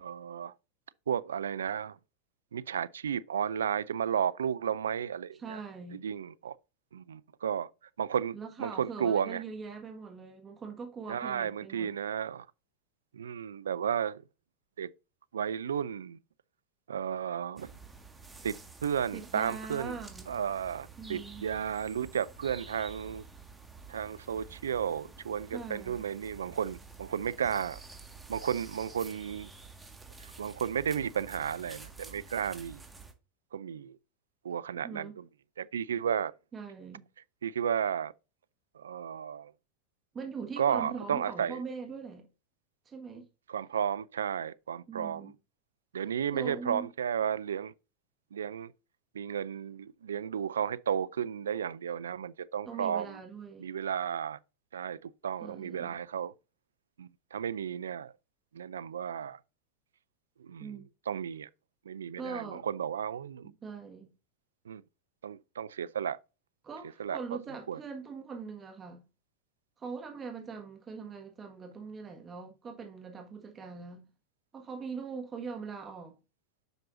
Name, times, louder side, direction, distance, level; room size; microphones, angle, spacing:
voice 1, 0.0-0.5 1.1-2.0 2.5-5.6 6.0-6.6 6.9-7.7 8.0-9.4 11.1-12.5 13.1-14.2 14.8-14.9 15.3-16.2 16.9-17.7 18.4-18.5 18.8-20.0 20.3-23.2 23.9-27.8 28.3-29.5 30.2-32.8 33.5-34.0 34.4-35.1 35.6-36.3 37.4-38.1 38.8-39.5 40.6-41.6 43.5-45.3 45.9-47.7 48.3-48.7 49.1-53.2 53.6-54.4 54.7-56.3 57.0-58.1 58.5-59.4 60.4-61.5 61.9-63.5 64.7-64.8 65.2-66.2 67.0-67.2 67.7-67.8, right 8 dB, 85° right, 0.4 m, -33 dB
voice 2, 5.4-6.1 8.3-11.9 19.1-20.3 21.0-21.4 25.5-26.0 34.8-35.1 36.5-37.0 40.1-42.3 42.8-43.3 44.9-45.3 46.3-46.9 52.6-53.7 55.4-56.0 60.6-60.8 62.2-62.6 63.6-64.1 66.6-69.0 69.8-74.1 74.5-76.2, right 5 dB, 25° right, 1.6 m, -42 dB
sound 1, 17.6-33.1, right 4 dB, 10° right, 1.7 m, -50 dB
7.8 x 6.0 x 2.6 m
hypercardioid pair, 90°, 0 cm